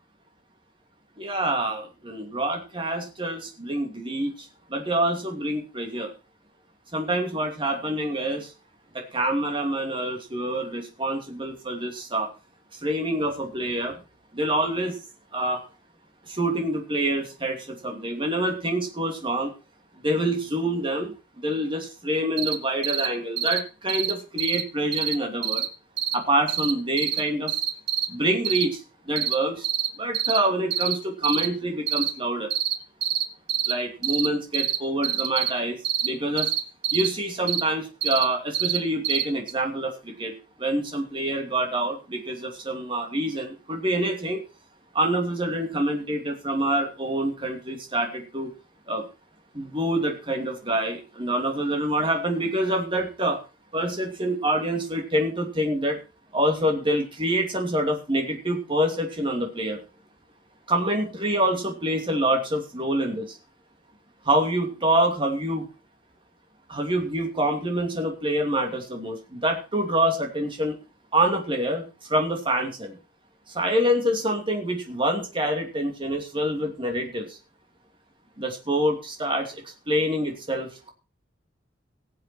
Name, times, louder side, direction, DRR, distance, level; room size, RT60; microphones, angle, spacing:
voice 1, 1.2-4.3 4.7-6.1 6.9-8.5 8.9-12.3 12.8-14.0 14.3-15.0 15.3-15.6 16.2-19.5 20.0-21.1 21.4-25.7 26.1-27.5 28.1-29.7 30.0-32.5 33.7-35.8 36.0-36.5 36.9-44.4 44.9-48.5 48.9-49.0 49.5-53.4 53.7-56.0 56.3-59.8 60.7-63.4 64.2-65.7 66.7-70.7 71.1-73.0 73.5-77.4 78.4-80.9, right 1 dB, 30° right, 3 dB, 2.8 m, -26 dB
sound 1, 22.4-22.6 22.8-23.1 23.4-23.6 23.9-24.1 24.4-24.6 24.9-25.2 25.4-25.7 26.0-26.2 26.5-26.7 27.0-27.2 27.5-28.1 28.4-28.6 29.2-29.4 29.6-29.9 30.1-30.4 30.7-30.9 31.2-31.5 31.9-32.1 32.5-32.7 33.0-33.2 33.5-33.7 34.0-34.3 34.5-34.8 35.0-35.5 35.8-36.1 36.4-37.1 37.5-37.6 38.0-38.3 38.5-38.8 39.0-39.2 39.5-39.6, right 10 dB, 65° right, 1.2 m, -25 dB
18.0 x 7.6 x 4.5 m, 0.32 s
head